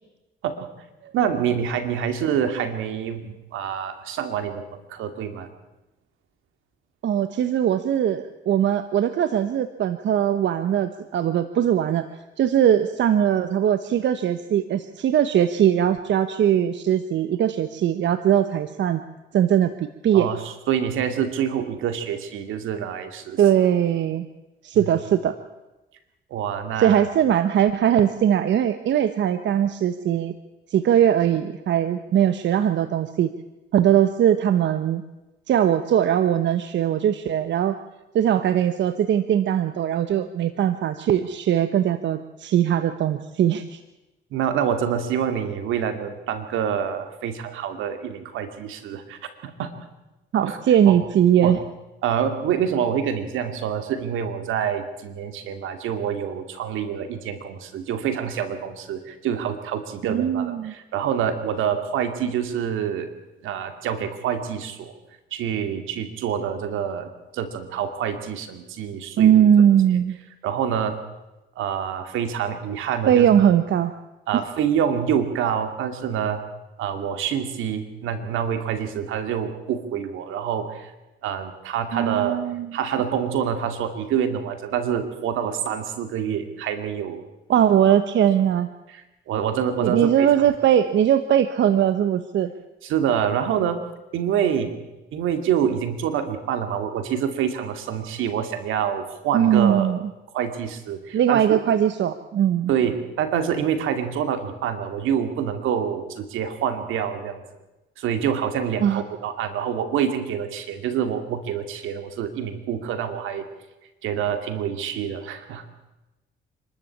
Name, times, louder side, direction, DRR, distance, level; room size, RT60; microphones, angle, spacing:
voice 1, 1.1-5.5 20.1-20.4 20.7-23.4 24.7-25.0 26.3-27.0 44.3-49.7 50.4-50.6 51.4-51.6 52.0-63.1 63.4-64.9 65.3-69.4 70.4-71.0 71.6-73.3 74.3-76.4 76.8-80.9 81.2-82.4 82.7-87.2 88.9-90.3 92.8-93.8 94.1-94.7 95.1-99.9 100.3-101.6 102.7-107.4 108.0-113.5 114.0-115.7, right 8 dB, 90° right, 8 dB, 2.5 m, -26 dB
voice 2, 7.0-12.1 12.4-19.0 19.3-20.3 23.4-24.3 24.6-25.4 26.8-30.3 30.7-33.3 33.7-35.0 35.5-37.8 38.1-43.8 50.3-51.6 60.1-60.7 69.2-70.2 73.1-73.9 81.9-82.7 87.5-88.7 89.8-92.5 99.3-100.0 101.1-102.7 108.8-109.0, right 10 dB, 65° right, 11 dB, 1.0 m, -20 dB
26.0 x 13.0 x 8.6 m, 1.0 s
cardioid pair, 90°, 20 cm